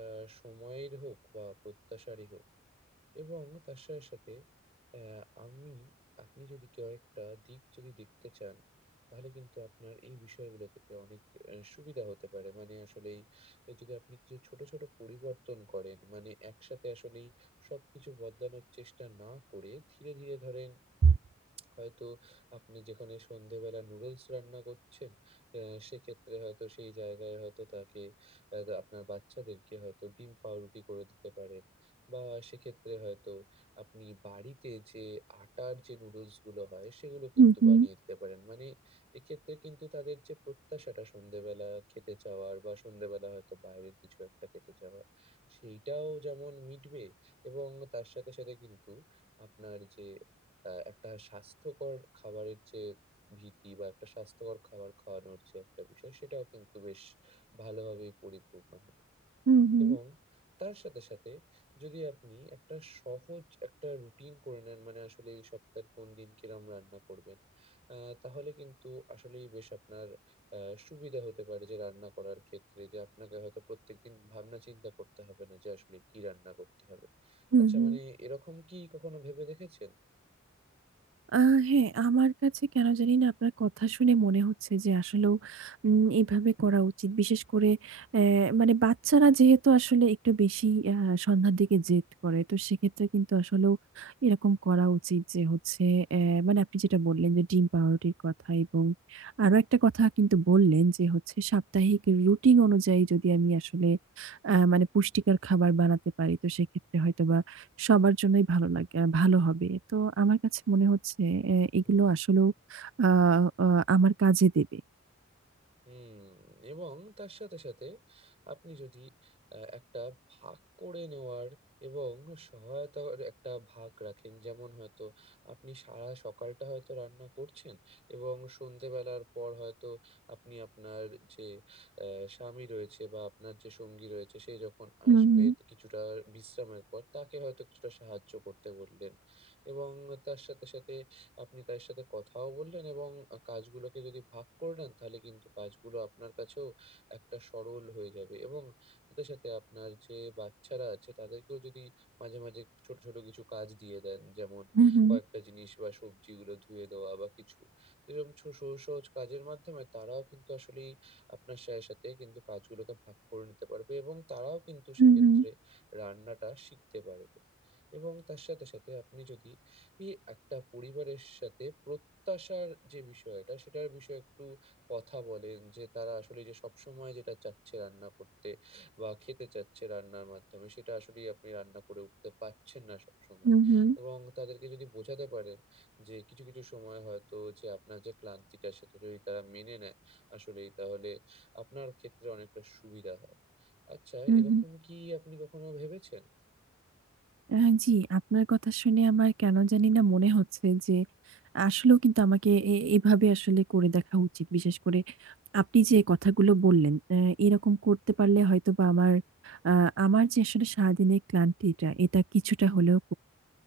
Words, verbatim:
আ সময়ের হোক বা প্রত্যাশারই হোক এবং তার সাথে, সাথে অ্যা আমি আপনি যদি কয়েকটা দিক যদি দেখতে চান, তাহলে কিন্তু আপনার এই বিষয়গুলো থেকে অনেক অ্যা সুবিধা হতে পারে। মানে আসলেই এ যদি আপনি কিছু ছোট, ছোট পরিবর্তন করেন, মানে একসাথে আসলেই সবকিছু বদলানোর চেষ্টা না করে ধীরে, ধীরে ধরেন হয়তো আপনি যেখানে সন্ধ্যেবেলা নুডলস রান্না করছেন, অ্যা সেক্ষেত্রে হয়তো সেই জায়গায় হয়তো তাকে আ আপনার বাচ্চাদেরকে হয়তো ডিম পাউরুটি করে দিতে পারেন। বা সেক্ষেত্রে হয়তো আপনি বাড়িতে যে আটার যে নুডলস গুলো হয় সেগুলো হু, কিন্তু হু। বানিয়ে দিতে পারেন। মানে এক্ষেত্রে কিন্তু তাদের যে প্রত্যাশাটা সন্ধ্যেবেলা খেতে চাওয়ার বা সন্ধ্যেবেলা হয়তো বাইরের কিছু একটা খেতে চাওয়ার, সেইটাও যেমন মিটবে এবং তার সাথে, সাথে কিন্তু আপনার যে আ একটা স্বাস্থ্যকর খাবারের যে ভীতি বা একটা স্বাস্থ্যকর খাবার খাওয়ানোর যে একটা বিষয়, সেটাও কিন্তু বেশ ভালোভাবেই পরিপূর্ণ হবে। হু, হু। এবং তার সাথে, সাথে যদি আপনি একটা সহজ একটা রুটিন করে নেন, মানে আসলে এই সপ্তাহের কোন দিন কিরম রান্না করবেন, আ তাহলে কিন্তু আসলেই বেশ আপনার আ সুবিধা হতে পারে যে রান্না করার ক্ষেত্রে, যে আপনাকে হয়তো প্রত্যেকদিন ভাবনা চিন্তা করতে হবে না যে আসলে কি রান্না করতে হবে। হু, আচ্ছা, হু। মানে এরকম কি কখনো ভেবে দেখেছেন? আ হ্যাঁ, আমার কাছে কেন জানি না আপনার কথা শুনে মনে হচ্ছে যে আসলেও উম এভাবে করা উচিত। বিশেষ করে অ্যা মানে বাচ্চারা যেহেতু আসলে একটু বেশি আ সন্ধ্যার দিকে জেদ করে। তো সেক্ষেত্রে কিন্তু আসলেও এরকম করা উচিত যে হচ্ছে অ্যা মানে আপনি যেটা বললেন যে ডিম পাউরুটির কথা এবং আরো একটা কথা কিন্তু বললেন যে হচ্ছে সাপ্তাহিক রুটিন অনুযায়ী যদি আমি আসলে আ মানে পুষ্টিকর খাবার বানাতে পারি তো সেক্ষেত্রে হয়তোবা সবার জন্যই ভালো লাগে আ ভালো হবে। তো আমার কাছে মনে হচ্ছে এ এগুলো আসলেও আ আ আমার কাজে দেবে। হুম, এবং তার সাথে, সাথে আপনি যদি আ একটা ভাগ করে নেওয়ার এবং সহায়তার একটা ভাগ রাখেন। যেমন হয়তো আপনি সারা সকালটা হয়তো রান্না করছেন এবং সন্ধ্যেবেলার পর হয়তো আপনি আপনার যে অ্যা স্বামী রয়েছে বা আপনার যে সঙ্গী রয়েছে, সে যখন হুম, আসবে হুম। তো কিছুটা বিশ্রামের পর তাকে হয়তো কিছুটা সাহায্য করতে বললেন। এবং তার সাথে, সাথে আপনি তার সাথে কথাও বললেন এবং আ কাজগুলোকে যদি ভাগ করে নেন, তাহলে কিন্তু কাজগুলো আপনার কাছেও একটা সরল হয়ে যাবে এবং সাথে, সাথে আপনার যে বাচ্চারা আছে তাদেরকেও যদি মাঝে, মাঝে ছোট, ছোট কিছু কাজ দিয়ে দেন, যেমন হুম, হুম। কয়েকটা জিনিস বা সবজিগুলো ধুয়ে দেওয়া বা কিছু। এরকম ছো সহজ, সহজ কাজের মাধ্যমে তারাও কিন্তু আসলেই আপনার সাথে, সাথে কিন্তু কাজগুলোকে ভাগ করে নিতে পারবে এবং তারাও কিন্তু হুম, হুম। সেক্ষেত্রে রান্নাটা শিখতে পারবে। এবং তার সাথে, সাথে আপনি যদি ই একটা পরিবারের সাথে প্রত্যাশার যে বিষয়টা, সেটার বিষয়ে একটু কথা বলেন, যে তারা আসলে যে সবসময় যেটা চাচ্ছে রান্না করতে বা খেতে চাচ্ছে রান্নার মাধ্যমে, সেটা আসলেই আপনি রান্না করে উঠতে পারছেন না সবসময়। হুম, হুম। এবং তাদেরকে যদি বোঝাতে পারেন যে কিছু, কিছু সময় হয়তো যে আপনার যে ক্লান্তিটা, সেটা যদি তারা মেনে নেয় আসলেই, তাহলে আপনার ক্ষেত্রে অনেকটা সুবিধা হয়। আচ্ছা, হুম, হুম। এরকম কি আপনি কখনো ভেবেছেন? আ জি, আপনার কথা শুনে আমার কেন জানি না মনে হচ্ছে যে আসলেও কিন্তু আমাকে এ এভাবে আসলে করে দেখা উচিত। বিশেষ করে আপনি যে কথাগুলো বললেন, অ্যা এরকম করতে পারলে হয়তোবা আমার আ আমার যে আসলে সারাদিনের ক্লান্তিটা এটা কিছুটা হলেও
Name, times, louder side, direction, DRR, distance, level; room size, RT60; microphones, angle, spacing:
voice 1, 0.0-2.4 3.1-4.5 4.9-5.9 6.2-8.6 9.1-20.8 21.8-44.3 44.8-50.2 50.6-53.0 53.3-58.9 59.8-60.2 60.6-70.2 70.5-77.4 77.7-79.9 111.8-112.2 115.9-135.5 135.8-157.5 157.8-165.0 165.4-167.3 167.9-183.0 183.3-196.3, right 1 dB, 30° right, 5.9 m, -45 dB
voice 2, 37.4-37.9 59.5-60.0 77.5-78.0 81.3-106.7 106.9-110.4 110.7-114.8 135.1-135.5 154.8-155.2 165.0-165.4 183.4-184.0 194.3-194.6 197.5-201.1 201.5-205.0 205.5-213.1, right 5 dB, 70° right, 0.5 m, -24 dB
open air
head